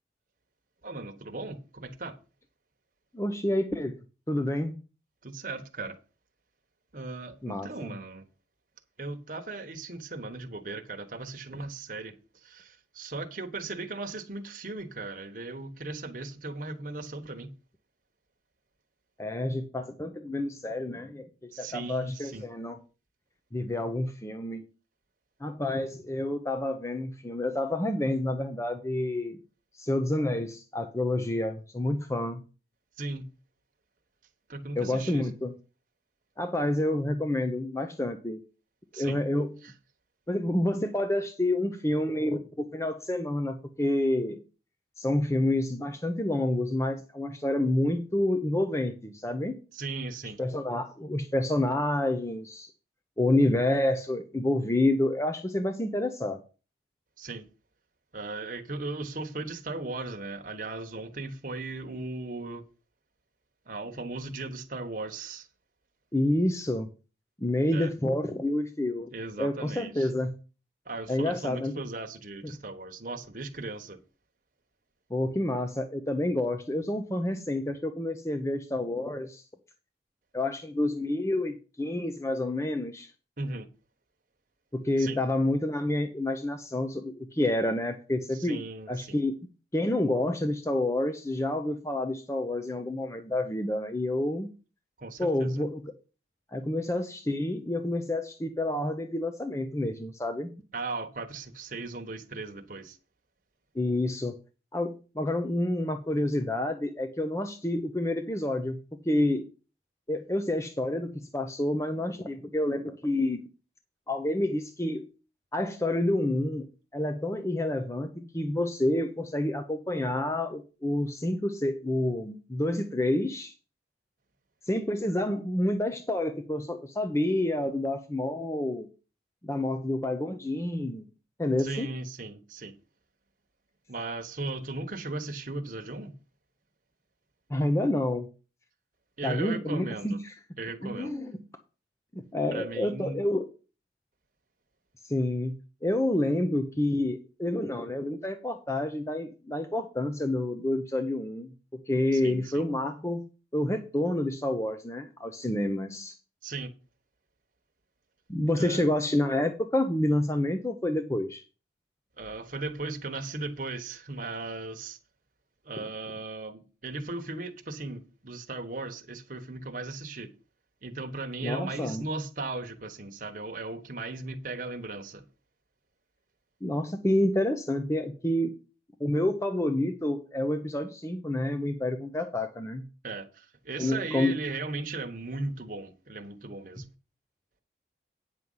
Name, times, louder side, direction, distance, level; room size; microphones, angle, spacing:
voice 1, 0.8-2.2 5.2-6.0 6.9-8.2 9.0-12.1 12.4-17.5 21.5-22.4 33.0-33.2 34.5-35.3 38.9-39.2 49.7-50.4 57.2-57.5 58.1-62.6 63.7-65.5 67.7-67.9 69.1-70.1 70.9-74.0 83.4-83.7 85.0-85.2 88.4-89.2 95.0-95.6 100.7-103.0 131.6-132.7 133.9-136.1 139.2-140.2 140.6-141.1 142.5-143.2 152.1-152.7 156.4-156.7 158.6-158.9 162.2-165.0 165.6-170.3 170.8-175.2 183.0-186.8, right 3 dB, 50° right, 1.2 m, -37 dB
voice 2, 3.1-4.0 4.3-4.7 7.4-8.0 19.2-22.8 23.5-24.6 25.4-29.4 29.7-32.4 34.8-35.5 36.4-38.4 39.0-39.6 40.3-44.4 45.0-49.6 50.4-52.7 53.2-56.4 66.1-66.9 67.4-69.1 69.4-70.4 71.1-71.8 75.1-79.4 80.3-83.1 84.7-88.6 88.9-89.4 89.7-94.5 95.2-95.9 96.5-100.6 103.7-104.4 104.7-109.5 110.1-113.4 114.1-115.1 115.5-116.7 116.9-123.5 124.7-128.9 129.4-131.1 131.4-131.9 137.5-138.3 139.2-140.3 140.8-141.4 142.1-143.4 145.0-156.2 158.3-161.4 171.4-172.0 176.6-178.5 179.0-182.9 183.8-184.3, left 1 dB, 15° left, 0.7 m, -28 dB
9.3 x 6.4 x 5.5 m
head